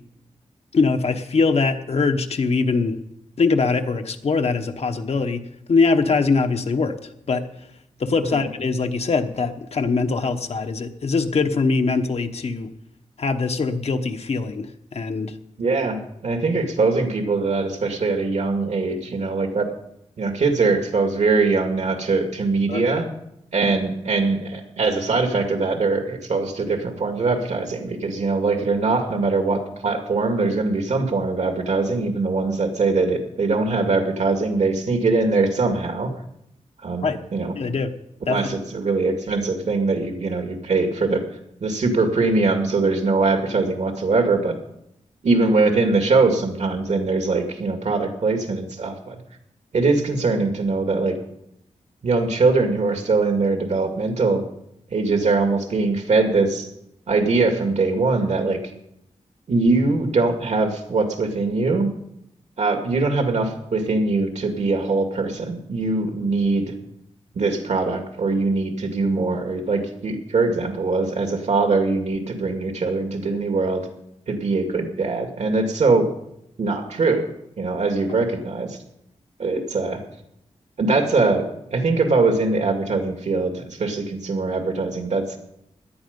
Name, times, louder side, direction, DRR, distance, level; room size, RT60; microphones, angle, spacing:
voice 1, 0.7-3.0 3.4-5.4 5.7-6.9 7.3-7.4 8.0-12.7 13.2-15.3 22.7-22.8 37.0-37.2 37.6-37.9 38.2-38.4, left 4 dB, 55° left, 6 dB, 1.1 m, -22 dB
voice 2, 15.6-19.7 20.2-23.1 23.5-36.1 36.8-37.5 38.2-41.2 41.6-44.6 45.2-49.2 49.7-51.2 52.0-54.4 54.9-56.7 57.1-58.6 59.5-61.9 62.6-66.7 67.3-73.9 74.3-76.1 76.6-77.3 77.6-78.8 79.4-80.0 80.8-85.4, right 3 dB, 70° right, 5 dB, 2.3 m, -22 dB
17.5 x 11.5 x 5.3 m, 0.80 s
wide cardioid pair, 160°, 12 cm